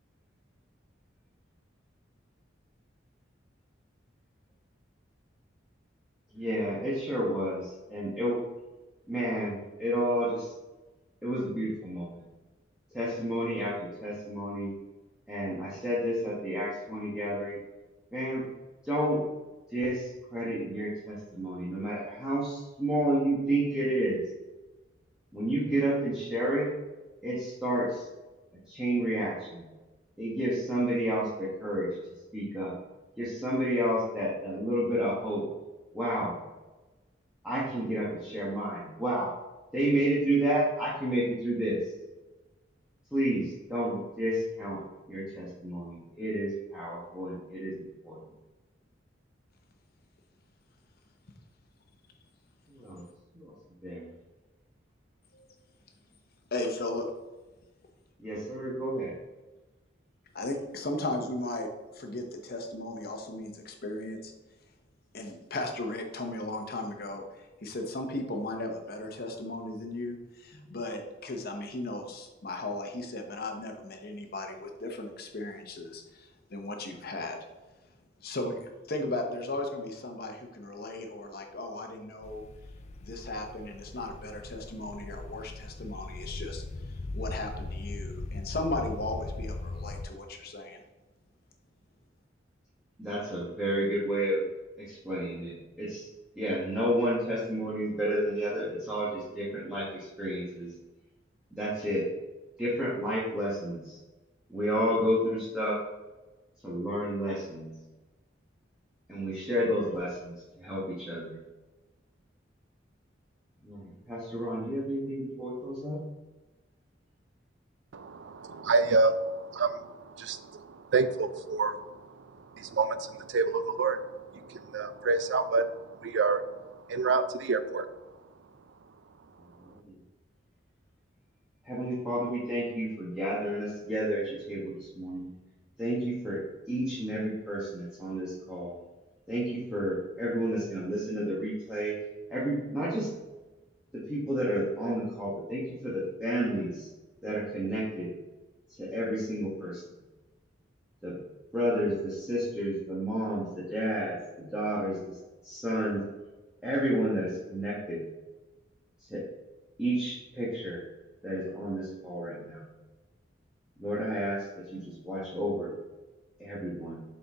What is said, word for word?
Yeah, it sure was. And it, man, it all just, it was a beautiful moment. Testimony after testimony. And I said this at the Acts twenty gathering. Man, don't discredit your testimony, no matter how small you think it is. When you get up and share it, it starts a chain reaction. It gives somebody else the courage to speak up. Gives somebody else that, that little bit of hope. Wow, I can get up and share mine. Wow, they made it through that. I can make it through this. Please don't discount your testimony. It is powerful and it is important. Who else? Who else is there? Hey, Philip. Yes, sir. Go ahead. I think sometimes we might forget that testimony also means experience. And Pastor Rick told me a long time ago, he said some people might have a better testimony than you, but because, I mean, he knows my whole life. He said, but I've never met anybody with different experiences than what you've had. So think about it, there's always going to be somebody who can relate, or like, oh, I didn't know this happened, and it's not a better testimony or a worse testimony. It's just what happened to you. And somebody will always be able to relate to what you're saying. That's a very good way of explaining it. It's, yeah, no one testimony is better than the other. It's all just different life experiences. That's it. Different life lessons. We all go through stuff to learn lessons. And we share those lessons to help each other. Pastor Ron, do you have anything before we close out? I, uh, I'm just thankful for these moments in the table of the Lord. You can uh, pray us out, but we are en route to the airport. Heavenly Father, we thank you for gathering us together at your table this morning. Thank you for each and every person that's on this call. Thank you for everyone that's going to listen to the replay. Every, not just the people that are on the call, but thank you for the families that are connected to every single person. The brothers, the sisters, the moms, the dads, the daughters, the sons, everyone that is connected to each picture that is on this call right now. Lord, I ask that you just watch over everyone.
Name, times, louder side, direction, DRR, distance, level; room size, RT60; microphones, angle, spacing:
voice 1, 6.3-8.4 9.1-10.5 11.2-12.2 12.9-14.7 15.3-17.6 18.1-18.4 18.9-19.2 19.7-24.3 25.3-26.7 27.2-28.1 28.7-29.7 30.2-31.9 32.3-32.7 33.2-35.4 35.9-36.4 37.4-39.3 39.7-41.9 43.1-44.8 45.1-48.2 52.7-53.0 53.3-53.5 53.8-54.1 58.2-59.1 93.0-94.4 94.8-96.1 96.4-100.7 101.5-102.1 102.6-104.0 104.5-105.8 106.6-107.7 109.1-111.4 113.6-116.0 129.6-130.0 131.6-135.3 135.8-136.4 136.7-138.8 139.3-142.0 142.3-143.1 143.9-146.9 147.2-148.1 148.8-149.8 151.0-151.2 151.5-155.2 155.4-156.0 156.6-158.0 159.1-159.2 159.8-160.8 161.2-162.7 163.8-165.7 166.4-167.0, right 1 dB, 5° right, -9 dB, 1.2 m, -31 dB
voice 2, 56.5-57.0 60.3-61.7 61.9-64.3 65.1-77.4 78.2-82.4 83.0-90.8, left 2 dB, 50° left, 3 dB, 0.9 m, -36 dB
sound 1, 82.2-90.1, left 2 dB, 35° left, 0.3 m, -39 dB
voice 3, 117.9-121.9 122.5-124.1 124.3-126.5 126.9-127.9, right 4 dB, 75° right, 12 dB, 0.4 m, -28 dB
6.9 x 4.2 x 3.5 m, 1.1 s
head